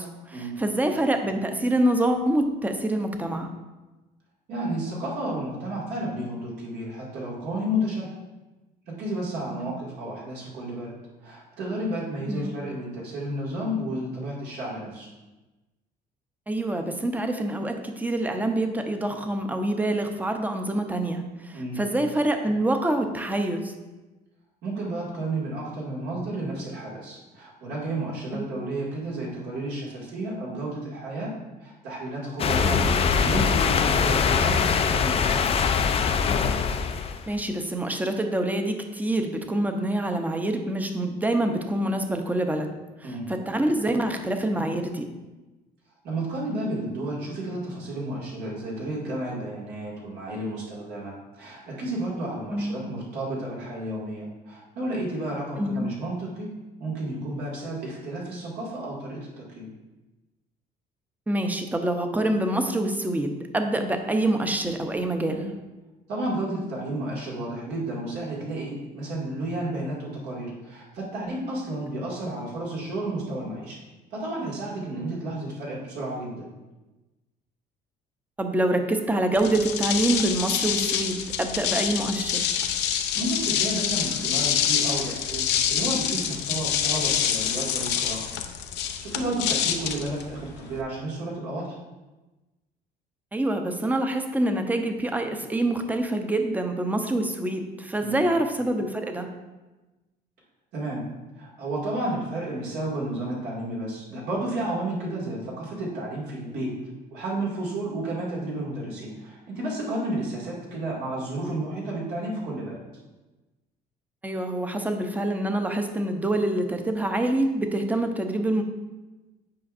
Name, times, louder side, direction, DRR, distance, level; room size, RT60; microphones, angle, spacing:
voice 1, 0.0-3.5 9.6-9.7 12.3-12.5 16.5-23.7 28.3-28.4 32.6-32.9 37.3-42.7 43.0-45.1 52.5-52.8 55.6-55.9 61.3-65.5 78.4-82.5 93.3-99.3 114.2-118.6, right 1 dB, 10° right, 5 dB, 0.6 m, -26 dB
voice 2, 4.5-8.2 8.9-11.0 11.2-15.1 21.5-21.8 24.6-31.3 31.6-35.7 43.0-43.3 46.0-56.5 56.8-59.7 66.1-73.8 74.1-76.5 83.1-88.2 89.0-91.8 98.0-98.2 100.7-101.0 101.3-106.7 107.1-112.8, right 1 dB, 80° right, -5 dB, 2.1 m, -32 dB
sound 1, 32.4-37.3, left 6 dB, 35° left, 0.4 m, -22 dB
sound 2, 79.3-90.8, left 9 dB, 85° left, 0.6 m, -26 dB
8.6 x 5.1 x 2.5 m, 1.1 s
cardioid pair, 110°, 17 cm